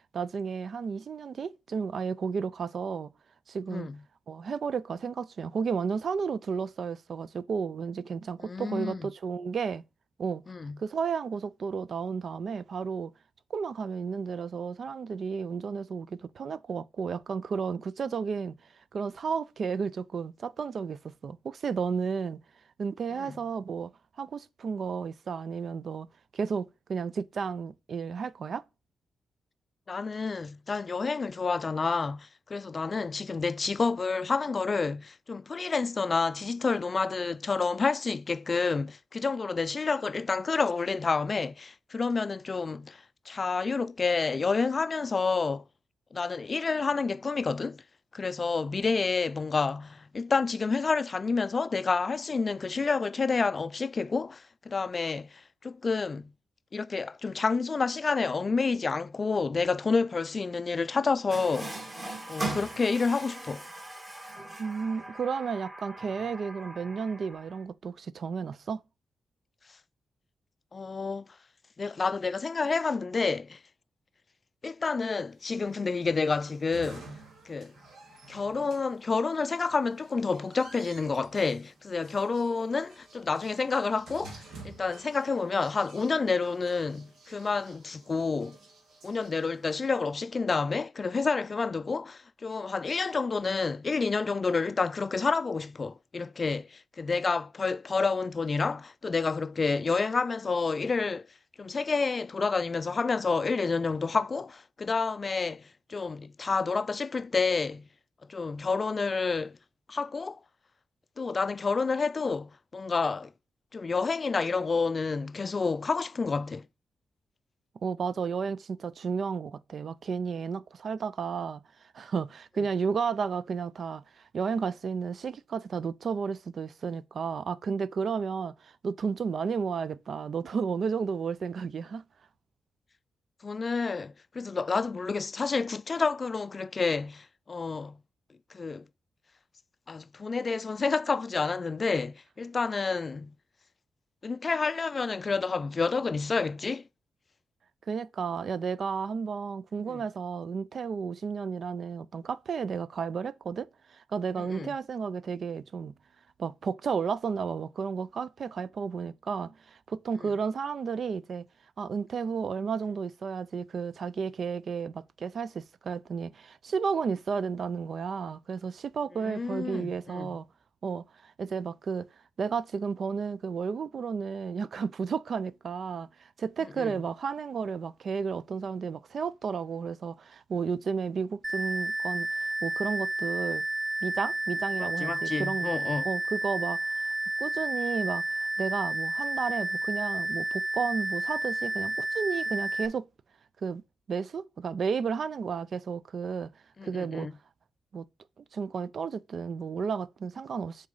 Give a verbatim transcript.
나중에 한 이십 년 뒤쯤 아예 거기로 가서 지금 응. 어, 해버릴까 생각 중이야. 거기 완전 산으로 둘러싸여 있어가지고 왠지 괜찮고 또 거기가 또 음, 좋은 게, 어, 음, 그 서해안 고속도로 나온 다음에 바로 조금만 가면 있는 데라서 사람들이 운전해서 오기도 편할 것 같고 약간 그런 구체적인 그런 사업 계획을 조금 짰던 적이 있었어. 혹시 너는 음. 은퇴해서 뭐 하고 싶은 거 있어? 아니면 너 계속 그냥 직장 일 할 거야? 나는, 난 여행을 좋아하잖아. 그래서 나는 지금 내 직업을 하는 거를 좀 프리랜서나 디지털 노마드처럼 할 수 있게끔 그 정도로 내 실력을 일단 끌어올린 다음에 그러면은 좀 자유롭게 여행하면서 나는 일을 하는 게 꿈이거든? 그래서 미래에 뭔가 일단 지금 회사를 다니면서 내가 할 수 있는 그 실력을 최대한 업시키고 그 다음에 조금 이렇게 좀 장소나 시간에 얽매이지 않고 내가 돈을 벌 수 있는 일을 찾아서 어, 그렇게 일을 하고 싶어. 음, 그러면 약간 계획이 그럼 몇 년 뒤 막 이런 것도 혹시 정해놨어? 어, 내, 나도 내가 생각을 해봤는데 일단은 지금 근데 이게 내가 지금 그 결혼, 결혼을 생각하면 조금 더 복잡해지는 것 같아. 그래서 내가 결혼은 좀 나중에 생각을 하고 일단 생각해보면 한 오 년 내로는 그만두고 오 년 내로 일단 실력을 업시킨 다음에 그래서 회사를 그만두고 좀 한 일 년 정도는 일, 이 년 정도를 일단 그렇게 살아보고 싶어. 이렇게 그 내가 벌, 벌어온 돈이랑 또 내가 그렇게 여행하면서 일을 좀 세계 돌아다니면서 하면서 일, 이 년 정도 하고 그 다음에 좀 다 놀았다 싶을 때 좀 결혼을 하고 또 나는 결혼을 해도 뭔가 좀 여행이나 이런 거는 계속 하고 싶은 것 같아. 어, 맞아. 여행 진짜 중요한 것 같아. 막 괜히 애 낳고 살다가 그냥 육아하다가 그냥 다 여행 갈 수 있는 시기까지 다 놓쳐버릴 수도 있으니까. 아, 근데 그러면 너 돈 좀 많이 모아야겠다. 너 돈 어느 정도 모을 생각이야? 돈을 그래서 나, 나도 모르겠어. 사실 구체적으로 그렇게 어 그 아직 돈에 대해서는 생각해보지 않았는데 일단은 은퇴하려면은 그래도 한 몇 억은 있어야겠지? 그니까, 야, 내가 한번 응, 궁금해서 은퇴 후 오십 년이라는 어떤 카페에 내가 가입을 했거든? 그러니까 내가 응, 응, 은퇴할 생각에 되게 좀 막 벅차 올랐었나 봐. 막 그런 거 카페에 가입하고 보니까 보통 응, 그런 사람들이 이제 아, 은퇴 후 얼마 정도 있어야지 그 자기의 계획에 맞게 살 수 있을까 했더니 십억은 있어야 된다는 거야. 그래서 십억을 벌기 응, 응, 위해서 어, 이제 막 그 내가 지금 버는 그 월급으로는 약간 부족하니까 응, 재테크를 응, 막 하는 거를 막 계획을 어떤 사람들이 막 세웠더라고. 그래서 뭐 요즘에 미국 증권 뭐 그런 것들 미장? 미장이라고 맞지, 해야지. 맞지. 그런 어, 거, 어. 어, 그거 막 꾸준히 막 내가 뭐 한 달에 뭐 그냥 뭐 복권 뭐 사듯이 그냥 꾸준히 그냥 계속 그 매수? 그러니까 매입을 하는 거야. 계속 그, 응, 그게 응, 뭐 응. 뭐 증권이 떨어졌든 뭐 올라갔든 상관없이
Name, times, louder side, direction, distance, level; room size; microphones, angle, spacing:
voice 1, 0.1-3.1 3.5-3.9 4.3-9.8 10.2-10.4 10.8-13.1 13.5-18.6 18.9-22.4 22.8-23.9 24.2-26.1 26.3-28.6 64.6-68.8 117.8-121.6 121.9-132.0 147.9-155.9 156.4-161.5 161.8-170.4 170.8-172.1 172.4-183.6 184.0-185.7 186.0-186.8 187.4-193.1 193.6-193.8 194.1-196.5 196.8-197.3 197.9-198.1 198.4-200.9, right 6 dB, 60° right, 0.4 m, -32 dB
voice 2, 8.4-9.0 10.5-10.8 23.3-23.4 29.9-45.6 46.1-47.8 48.1-56.3 56.7-61.8 62.3-63.6 70.7-71.3 71.8-73.6 74.6-77.0 77.5-77.7 78.3-88.6 89.0-101.3 101.6-107.8 108.3-109.6 109.9-110.4 111.2-113.3 113.7-116.7 133.4-138.0 138.5-138.8 139.9-143.3 144.2-146.8 149.9-150.0 154.4-154.7 169.2-170.4 176.8-176.9 184.8-186.1 196.8-197.3, left 4 dB, 40° left, 0.3 m, -29 dB
Water tap faucet, 61.3-67.6, right 2 dB, 25° right, 2.5 m, -40 dB
sound 1, 75.5-89.8, right 3 dB, 80° right, 2.0 m, -52 dB
sound 2, 181.4-192.9, right 1 dB, 5° right, 0.7 m, -31 dB
7.1 x 3.9 x 3.8 m
cardioid pair, 80°, 0 cm